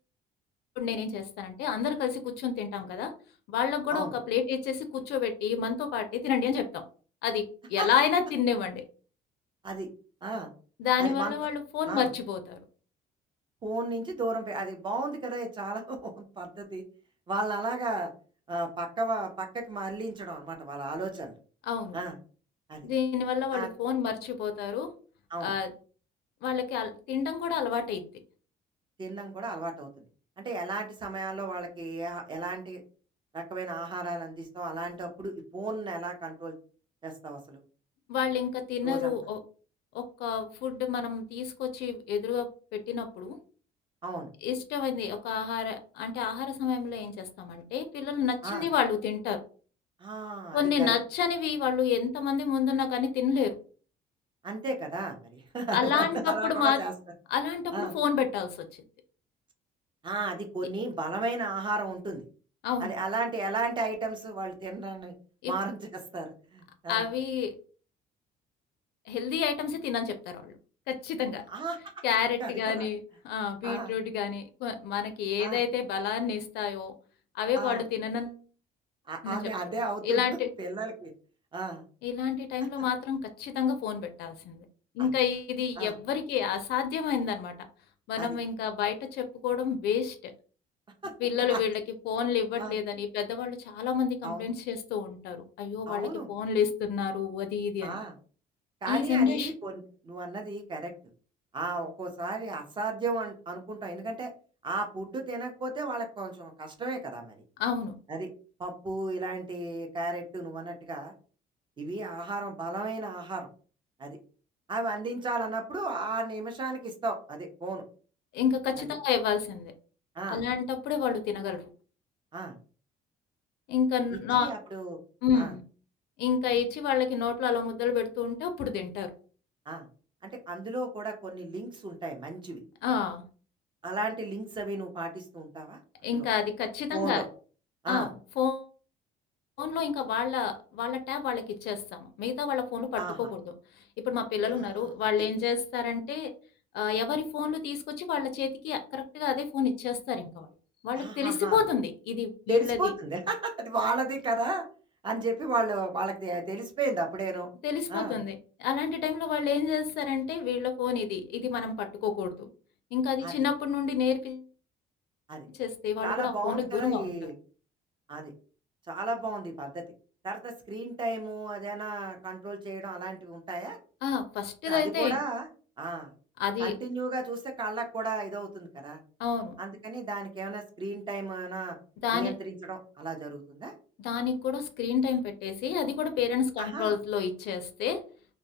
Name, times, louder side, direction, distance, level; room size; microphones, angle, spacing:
voice 1, 0.8-3.1 3.5-6.8 7.2-8.8 10.8-12.6 21.7-22.0 22.8-24.9 25.4-25.7 26.4-28.0 38.1-39.4 39.9-43.4 44.4-49.4 50.5-53.6 55.7-56.8 57.3-58.6 62.6-62.9 65.4-65.5 66.9-67.5 69.1-70.5 70.9-71.4 72.0-76.9 77.3-78.4 79.2-79.4 80.0-80.5 82.0-84.6 85.0-87.5 88.1-90.3 91.2-91.8 92.1-98.0 98.9-99.5 107.6-107.9 118.3-119.7 120.3-121.7 123.7-124.5 125.2-125.6 126.2-129.1 132.8-133.2 136.0-137.2 137.9-138.7 139.6-143.4 144.0-146.3 146.7-150.5 150.8-152.9 157.6-162.5 162.9-164.4 165.6-167.1 174.0-175.2 176.4-176.7 179.2-179.5 182.0-182.3 184.0-188.0, left 7 dB, 75° left, 0.4 m, -29 dB
voice 2, 11.0-11.3 11.9-12.1 13.6-16.8 17.3-18.1 18.5-21.3 21.9-22.2 22.7-22.9 23.5-23.7 25.3-25.5 29.0-30.0 30.4-32.8 33.3-36.5 37.0-37.6 38.8-39.1 44.0-44.3 48.4-48.7 50.0-50.9 54.4-56.9 57.7-57.9 60.0-62.2 62.8-65.1 65.5-67.1 71.5-71.8 72.4-72.9 73.6-73.9 75.4-75.6 77.6-77.8 79.1-80.2 80.6-81.1 81.5-81.8 85.0-85.1 85.8-85.9 88.2-88.4 91.0-91.1 91.5-91.6 92.6-92.7 94.2-94.5 95.9-96.3 97.8-98.1 98.8-100.9 101.5-104.3 104.6-107.3 108.1-108.3 108.6-111.1 111.8-113.5 114.0-114.2 114.7-117.8 118.8-118.9 120.1-120.4 122.3-122.6 124.4-125.0 125.3-125.5 129.7-129.9 130.2-132.6 133.8-135.8 136.1-136.3 136.9-137.2 137.8-138.1 143.0-143.2 144.5-144.9 151.0-151.6 152.5-154.6 155.0-157.5 157.9-158.2 163.2-163.3 165.3-165.5 166.0-167.3 168.1-168.3 168.9-169.8 170.2-173.8 174.6-175.5 175.8-176.1 176.6-179.0 179.6-181.8 182.1-183.7 186.6-187.0, right 2 dB, 30° right, 0.6 m, -34 dB
2.2 x 2.1 x 2.7 m
cardioid pair, 110°, 17 cm